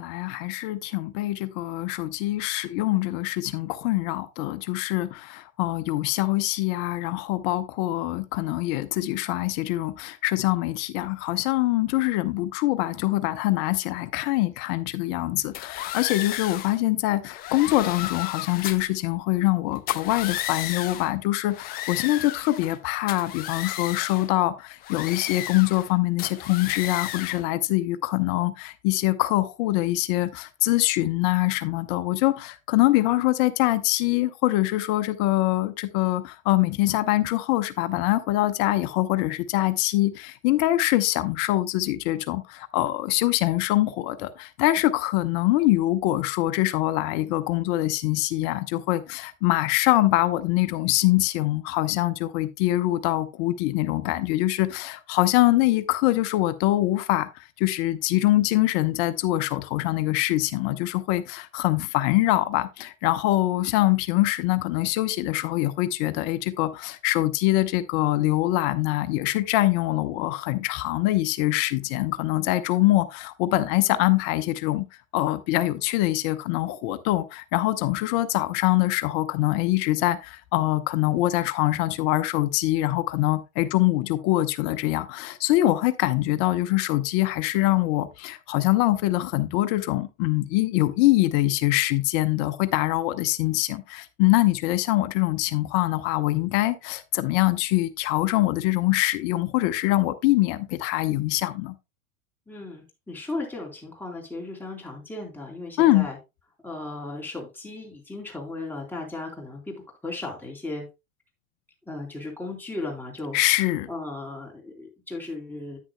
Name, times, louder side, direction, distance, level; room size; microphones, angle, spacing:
voice 1, 0.0-57.3 57.6-74.9 75.1-101.7 105.8-106.1 113.3-113.9, left 17 dB, 45° left, 0.9 m, -24 dB
sound 1, 15.5-16.8 17.3-19.0 19.8-21.1 21.5-22.8 23.1-24.3 24.8-25.9 26.2-27.4, left 14 dB, 25° left, 0.4 m, -34 dB
voice 2, 102.5-106.2 106.6-110.9 111.9-113.4 113.9-115.8, left 2 dB, 5° left, 3.6 m, -36 dB
9.9 x 9.4 x 2.2 m
figure-of-eight pair, 90°, 40 cm